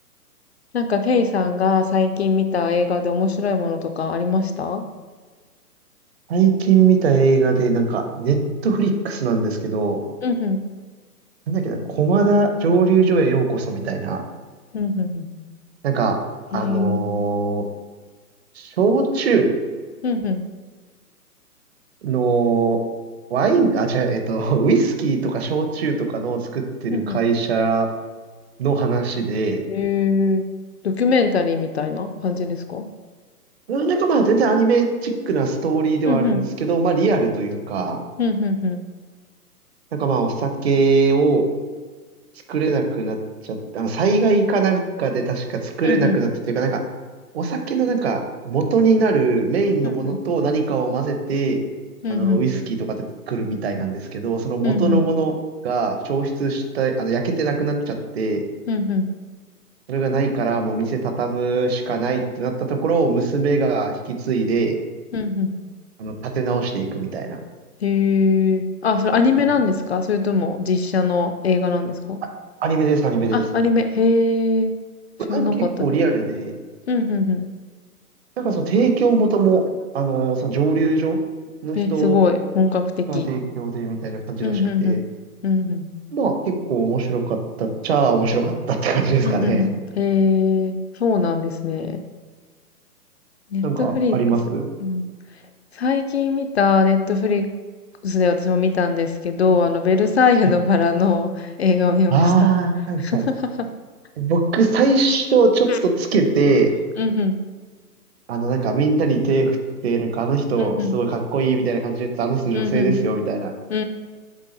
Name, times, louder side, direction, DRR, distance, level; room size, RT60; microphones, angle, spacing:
voice 1, 0.7-4.8 10.2-10.6 14.7-15.3 16.5-17.0 20.0-20.4 26.9-27.2 29.7-30.5 30.8-32.9 36.1-36.4 38.2-38.8 45.8-46.2 49.8-50.2 52.0-52.5 54.6-55.0 58.7-59.1 65.1-65.5 67.8-72.2 73.3-74.8 75.3-76.0 76.9-77.5 81.7-83.3 84.4-85.1 85.4-85.9 89.2-92.0 93.5-94.2 94.8-95.0 95.7-97.5 98.0-102.3 103.0-103.7 105.7-105.8 107.0-107.4 110.6-110.9 112.5-113.0 113.7-113.8, left 4 dB, 45° left, 7 dB, 0.4 m, -21 dB
voice 2, 6.3-10.0 11.5-14.2 15.8-16.1 16.5-17.6 18.6-19.5 22.0-22.8 23.3-27.9 28.6-29.6 33.7-38.0 39.9-41.5 42.5-43.2 43.4-46.3 46.5-46.8 47.3-51.6 52.1-53.0 53.3-55.4 55.6-58.4 59.9-64.8 66.0-67.4 72.6-73.4 75.3-76.5 78.4-79.6 79.9-81.2 81.6-82.2 83.1-85.0 86.1-89.8 93.6-94.7 100.4-100.5 102.1-103.2 104.2-106.7 108.3-109.6 109.8-113.5, right 4 dB, 45° right, 6 dB, 0.8 m, -21 dB
7.5 x 3.6 x 3.9 m, 1.5 s
hypercardioid pair, 135°, 46 cm